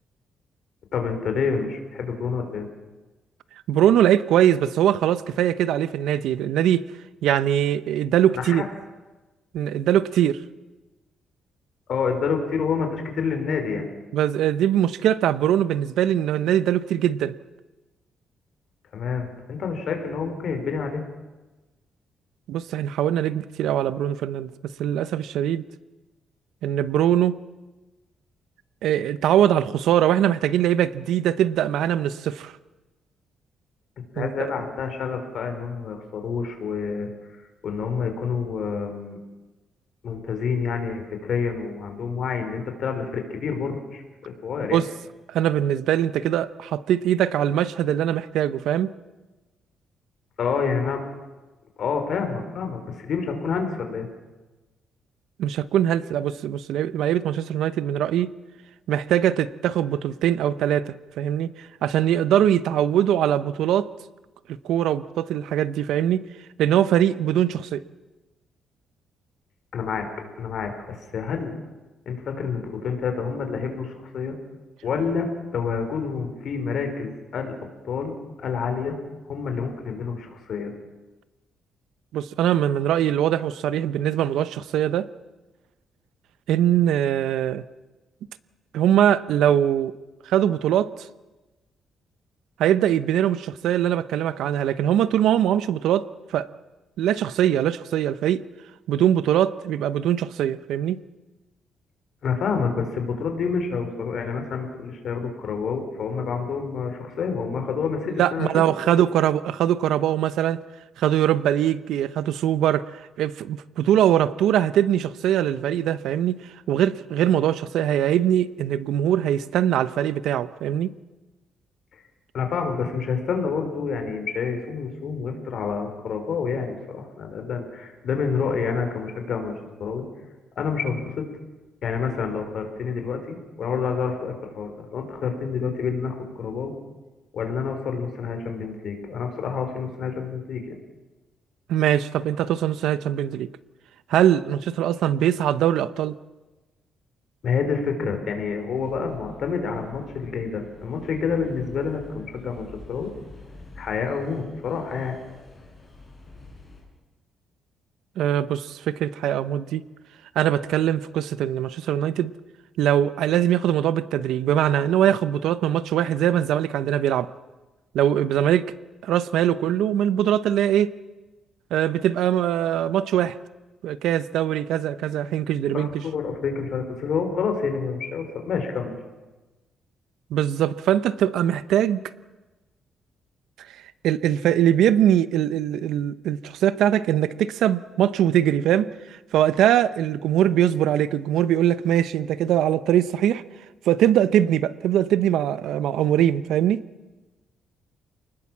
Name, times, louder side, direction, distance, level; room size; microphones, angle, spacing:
voice 1, 0.9-2.7 8.4-8.6 11.9-13.9 18.9-21.0 34.1-37.1 37.6-39.2 40.0-44.8 50.4-51.0 51.8-54.1 69.7-70.1 70.4-71.5 72.1-74.4 74.8-75.3 75.5-77.5 77.8-79.0 79.3-80.7 102.2-108.5 122.3-130.0 130.6-131.3 131.8-136.7 137.3-140.7 147.4-153.1 153.8-155.2 175.7-179.0, left 5 dB, 50° left, 4.3 m, -28 dB
voice 2, 3.7-6.9 7.2-8.6 9.5-10.4 14.1-17.3 22.5-25.6 26.6-27.4 28.8-32.5 34.2-34.5 44.7-44.9 45.3-48.9 55.4-58.3 58.9-63.9 64.6-66.3 66.6-67.8 82.1-85.1 86.5-87.6 88.7-89.9 90.3-90.9 92.6-96.1 96.3-96.5 97.0-98.4 98.9-101.0 108.1-110.6 111.0-116.4 116.7-120.9 141.7-143.5 144.1-146.2 158.2-159.8 160.4-162.3 162.8-167.3 167.9-168.7 169.0-170.9 171.7-173.4 173.8-175.9 180.3-182.0 184.0-193.4 193.9-196.8, right 11 dB, 80° right, 0.8 m, -22 dB
sound 1, 148.7-156.8, left 2 dB, 15° left, 6.2 m, -47 dB
28.5 x 20.0 x 7.4 m
cardioid pair, 170°, 0 cm